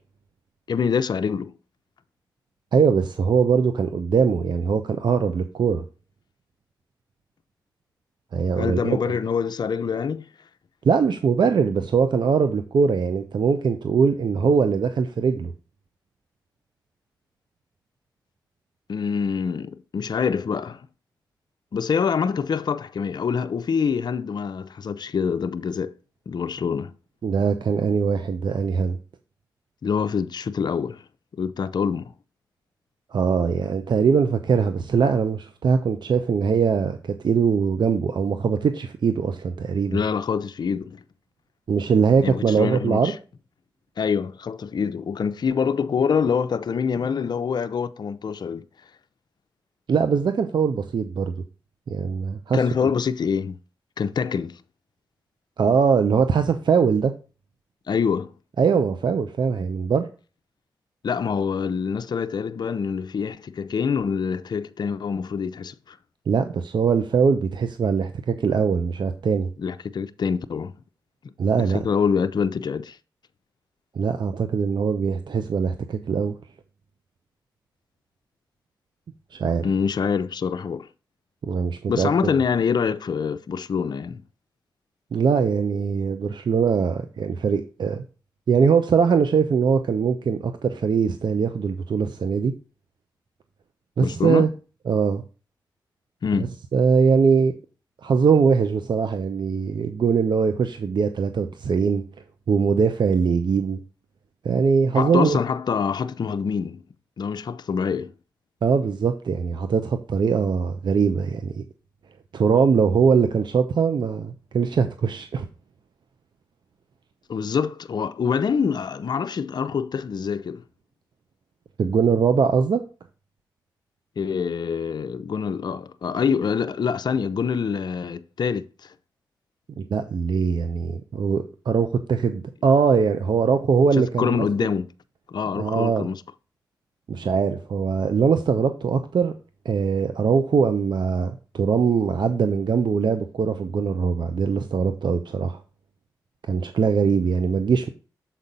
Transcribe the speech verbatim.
يا ابني داس على رجله. ايوه بس هو برضو كان قدامه، يعني هو كان اقرب للكوره، فهي هل ده قريبه. مبرر ان هو داس على رجله يعني؟ لا مش مبرر، بس هو كان اقرب للكوره، يعني انت ممكن تقول ان هو اللي دخل في رجله. مم، مش عارف بقى. بس هي عامة كان في اخطاء تحكيمية او لا، وفي هاند ما اتحسبش كده ضربة جزاء لبرشلونة. ده كان اني واحد، ده اني هند. اللي هو في الشوط الاول بتاعت اولمو. اه يعني تقريبا فاكرها، بس لا انا لما شفتها كنت شايف ان هي كانت ايده جنبه او ما خبطتش في ايده اصلا تقريبا. لا لا، خبطت في ايده. مش اللي هي يعني ما كانت كنتش ملعوبه باينة في في العرض؟ الماتش. ايوه خبطة في ايده، وكان في برضه كورة اللي هو بتاعت لامين يامال اللي هو وقع جوه ال تمنتاشر دي. لا بس ده كان فاول بسيط برضو، يعني كان حاسه فاول كان. بسيط ايه؟ كان تاكل. اه اللي هو اتحسب فاول ده. ايوه. ايوه ما هو فاول فاهم، هي من بره. لا، ما هو الناس طلعت قالت بقى ان في احتكاكين والاحتكاك التاني هو المفروض يتحسب. لا بس هو الفاول بيتحسب على الاحتكاك الاول مش على التاني. الاحتكاك التاني طبعا. لا الاحتكاك لا. الاول بيبقى ادفانتج عادي. لا اعتقد ان هو بيتحسب على الاحتكاك الاول. مش عارف. مش عارف بصراحة بقى. انا مش بس عامة متأكد. يعني ايه رأيك في في برشلونة يعني؟ لا يعني برشلونة يعني فريق، يعني هو بصراحة أنا شايف إن هو كان ممكن أكتر فريق يستاهل ياخد البطولة السنة دي. بس برشلونة. آه امم. بس آه يعني حظهم وحش بصراحة، يعني الجون اللي هو يخش في الدقيقة تلاتة وتسعين ومدافع اللي يجيبه، يعني حطوا حظهم. اصلا حتى حطت مهاجمين. ده مش حتى طبيعية. اه بالظبط، يعني حاططها بطريقة غريبة يعني. ترام لو هو اللي كان شاطها ما كانتش هتخش. بالظبط. هو- وبعدين ما اعرفش ارخو اتاخد ازاي كده. في الجون الرابع قصدك؟ إيه، الجون ال- اه آه، ايوه، لا لا، ثانية الجون ال- التالت. لا ليه يعني هو اراوخو اتاخد، اه يعني هو اراوخو هو اللي شاف الكرة كان من ماسك. قدامه. اه، ارخو هو اللي كان اه ماسكه. مش عارف، هو اللي انا استغربته اكتر آه، اراوخو اما ترام عدى من جنبه ولعب الكرة في الجون الرابع، ده اللي استغربته قوي بصراحة. كان شكلها غريب يعني ما تجيش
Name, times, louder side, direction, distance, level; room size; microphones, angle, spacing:
voice 1, 0.7-1.5 8.6-10.3 18.9-20.8 21.7-25.9 26.3-26.9 29.8-31.0 31.3-32.1 39.9-41.0 42.2-43.1 44.0-48.6 52.5-53.6 54.0-54.6 57.9-58.3 61.0-66.0 69.6-70.7 71.6-73.0 79.6-80.9 81.9-84.2 94.0-94.5 96.2-96.5 104.9-106.8 107.2-108.1 117.3-120.6 124.2-128.9 134.2-134.9 135.3-136.2, left 6 dB, 60° left, 0.5 m, -25 dB
voice 2, 2.7-5.8 8.3-9.1 10.8-15.5 27.2-29.0 33.1-40.0 41.7-43.1 49.9-51.3 51.9-52.9 55.6-57.1 58.6-60.1 66.3-69.5 71.4-71.8 73.9-76.4 79.3-79.7 81.5-82.3 85.1-88.0 88.5-92.5 94.0-94.5 94.9-95.2 96.4-96.5 96.7-97.5 98.0-102.0 102.5-103.8 104.4-105.4 108.6-111.6 112.3-115.5 121.8-122.8 129.8-134.3 135.6-136.1 137.1-139.3 139.6-145.6 146.5-147.9, right 6 dB, 65° right, 0.7 m, -21 dB
7.4 x 4.2 x 5.2 m
cardioid pair, 50°, 8 cm